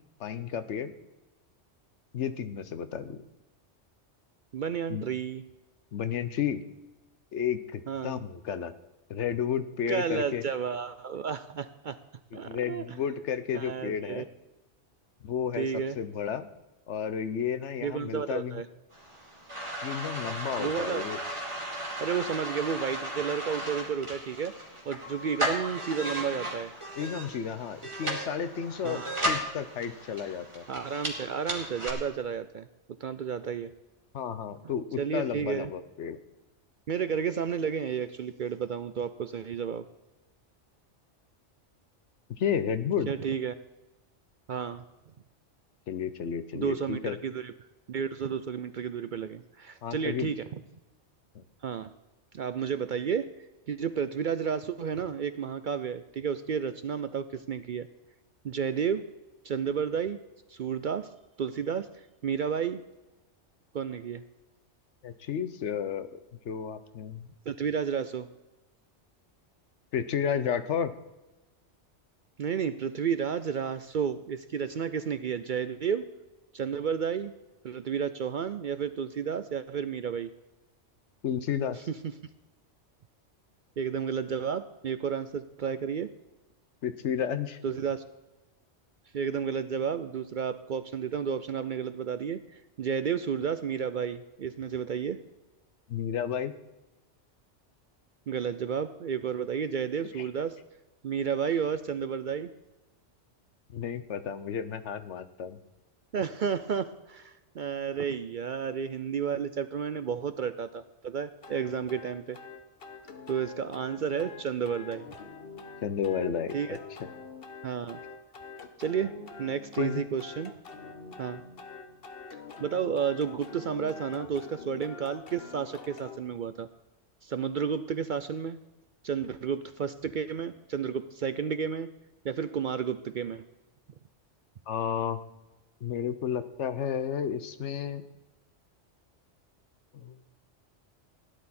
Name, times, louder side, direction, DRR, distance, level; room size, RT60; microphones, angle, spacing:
voice 1, 0.2-0.9 2.1-3.2 4.9-5.0 5.9-6.6 7.3-8.7 9.1-10.4 12.3-14.3 15.2-15.7 16.0-16.5 16.9-18.6 19.8-21.2 27.0-30.6 34.1-36.2 42.3-43.1 45.9-47.2 49.8-50.3 51.3-51.4 65.0-66.2 66.4-67.3 69.9-70.9 81.2-81.8 86.8-87.6 95.9-96.5 100.2-100.3 103.7-105.6 115.8-116.8 119.8-120.0 134.7-135.2 135.8-138.0 139.9-140.2, left 8 dB, 75° left, 12 dB, 1.1 m, -32 dB
voice 2, 4.5-5.4 7.9-8.2 9.9-12.0 12.3-12.8 13.5-14.2 15.5-16.0 17.8-18.7 20.6-21.0 22.0-24.5 24.9-26.7 28.8-29.2 30.7-32.7 33.0-33.7 35.0-35.7 36.9-39.9 43.1-43.5 44.5-44.8 46.5-47.5 47.9-50.4 51.6-51.9 52.3-53.3 53.7-57.9 58.4-59.0 59.4-60.2 60.5-61.1 61.4-61.9 62.2-62.8 63.7-64.2 67.5-68.3 72.4-76.1 76.5-77.3 77.6-80.3 81.9-82.0 83.8-86.1 87.6-88.0 89.1-95.2 98.3-100.6 101.0-102.5 106.1-112.4 113.3-115.1 116.5-116.8 117.6-118.0 118.8-119.1 119.4-120.5 121.2-121.4 122.6-126.7 127.2-128.6 129.0-131.9 132.2-133.4, right 7 dB, 55° right, 12 dB, 0.6 m, -31 dB
sound 1, 18.9-31.9, right 1 dB, 25° right, 2.3 m, -35 dB
sound 2, 111.4-126.2, left 5 dB, 55° left, 1.2 m, -45 dB
16.5 x 11.0 x 4.3 m, 1.0 s
omnidirectional pair, 1.2 m